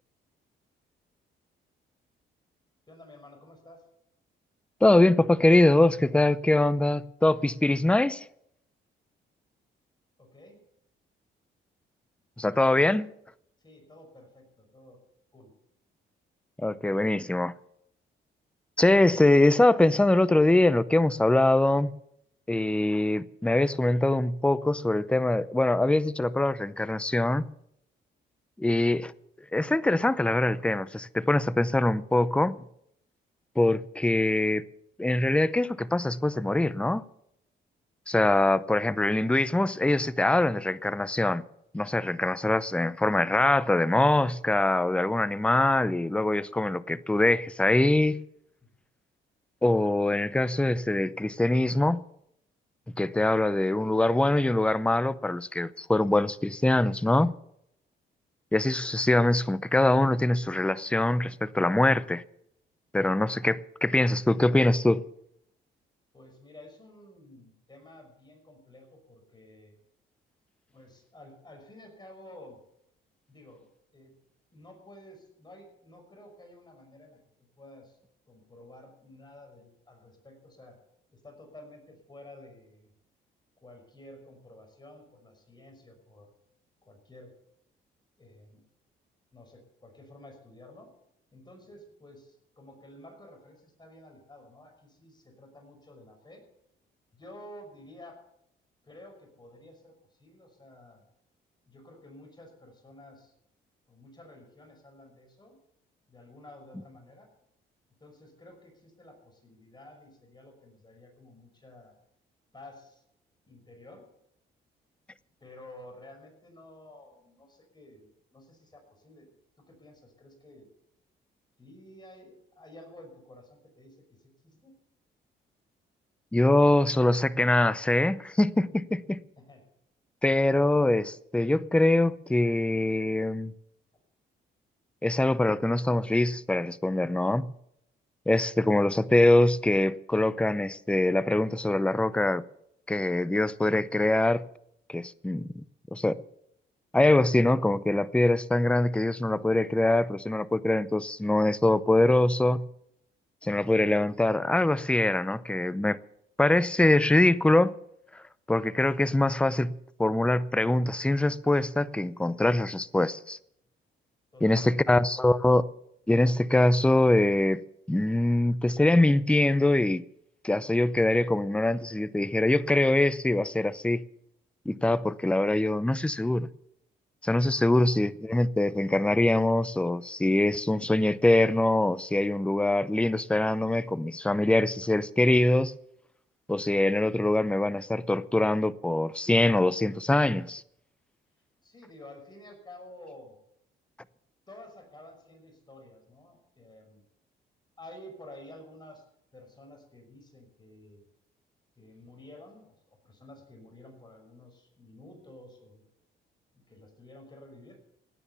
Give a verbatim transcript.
¿Qué onda, mi hermano? ¿Cómo estás? Todo bien, papá querido, vos, ¿qué tal? ¿Qué onda? ¿Todo pispiris nice? Ok. O sea, ¿todo bien? Sí, todo perfecto, todo cool. Ok, buenísimo. Che, este, estaba pensando el otro día en lo que hemos hablado y me habías comentado un poco sobre el tema, de- bueno, habías dicho la palabra reencarnación y está interesante la verdad el tema, o sea, si te pones a pensarlo un poco, porque en realidad, ¿qué es lo que pasa después de morir, no? O sea, por ejemplo, en el hinduismo, ellos sí te hablan de reencarnación. No sé, reencarnarás en forma de rata, de mosca o de algún animal y luego ellos comen lo que tú dejes ahí. O en el caso este del cristianismo, que te habla de un lugar bueno y un lugar malo para los que fueron buenos cristianos, ¿no? Y así sucesivamente, es como que cada uno tiene su relación respecto a la muerte. Pero no sé qué, qué piensas tú, qué opinas tú. Pues mira, es un tema bien complejo porque, pues, al, al fin y al cabo, digo, eh, no puedes, no hay, no creo que haya una manera en la que tú puedas comprobar nada del- al respecto, o sea, está totalmente fuera de cualquier comprobación por la ciencia, por cualquier eh, no sé, cualquier forma de estudiarlo. Entonces, pues como que el marco de referencia está bien alejado, ¿no? Aquí sí se trata mucho de la fe. Yo diría, creo que podría ser posible, o sea, yo creo que muchas personas o muchas religiones hablan de eso, de alguna o de otra manera. Entonces, creo que existe la posibilidad y sería lo que nos daría como mucha paz interior, pero realmente no, no sé qué, no sé si sea posible. ¿Tú qué piensas? ¿Crees que sí hay, hay algo en tu corazón que te dice que sí existe? Yo solo sé que nada sé. Pero este, yo creo que es algo para lo que no estamos listos para responder, ¿no? Es este, como los ateos que colocan este, la pregunta sobre la roca que Dios podría crear, que es, mm, o sea, hay algo así, ¿no? Como que la piedra es tan grande que Dios no la podría crear, pero si no la puede crear, entonces no es todopoderoso, si no la podría levantar. Algo así era, ¿no? Que me parece ridículo porque creo que es más fácil formular preguntas sin respuesta que encontrar las respuestas. Y en este Totalmente de acuerdo. caso, y en este caso eh, mm, te estaría mintiendo y que hasta yo quedaría como ignorante si yo te dijera, yo creo esto y va a ser así y tal, porque la verdad yo no estoy seguro. O sea, no estoy seguro si realmente reencarnaríamos o si es un sueño eterno o si hay un lugar lindo esperándome con mis familiares y seres queridos o si en el otro lugar me van a estar torturando por cien o doscientos años. Sí, digo, al fin y al cabo, todas acaban siendo historias, ¿no? Eh, hay por ahí algunas personas que dicen que, que murieron, o personas que murieron por algunos minutos o que las tuvieron que revivir.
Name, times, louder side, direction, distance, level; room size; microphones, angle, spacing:
voice 1, 2.9-3.8 10.2-10.6 12.5-12.9 13.6-15.0 15.3-15.5 48.6-48.7 66.1-69.7 70.7-72.6 73.3-73.7 73.9-74.2 74.5-77.2 77.6-78.0 78.3-80.8 81.1-82.9 83.6-86.3 86.8-87.3 88.2-88.6 89.3-90.9 91.3-96.4 97.1-98.2 98.8-101.0 101.6-103.3 103.9-105.6 106.1-107.3 108.0-112.0 112.5-113.0 113.5-114.1 115.4-119.3 119.6-120.7 121.6-124.8 129.4-129.6 164.3-165.3 177.7-177.8 191.6-193.3 194.5-197.0 197.8-199.0 199.3-201.0 201.8-205.9 206.7-207.8, left 1 dB, 20° left, 5.7 m, -51 dB
voice 2, 4.8-8.3 12.4-13.1 16.6-17.5 18.8-21.9 22.5-27.5 28.6-29.1 29.5-32.6 33.6-34.7 35.0-37.0 38.1-41.4 41.7-48.2 49.6-52.0 53.0-57.3 58.5-62.2 62.9-65.0 126.3-129.2 130.2-133.5 135.0-137.5 138.3-142.4 142.9-144.4 144.9-145.5 145.9-146.2 146.9-152.7 153.4-156.0 156.4-157.8 158.5-163.4 164.4-165.6 166.1-170.0 170.4-174.0 174.7-176.5 177.2-185.7 186.5-190.6, left 2 dB, 5° left, 0.6 m, -23 dB
17.0 x 9.7 x 6.9 m
cardioid pair, 90°, 20 cm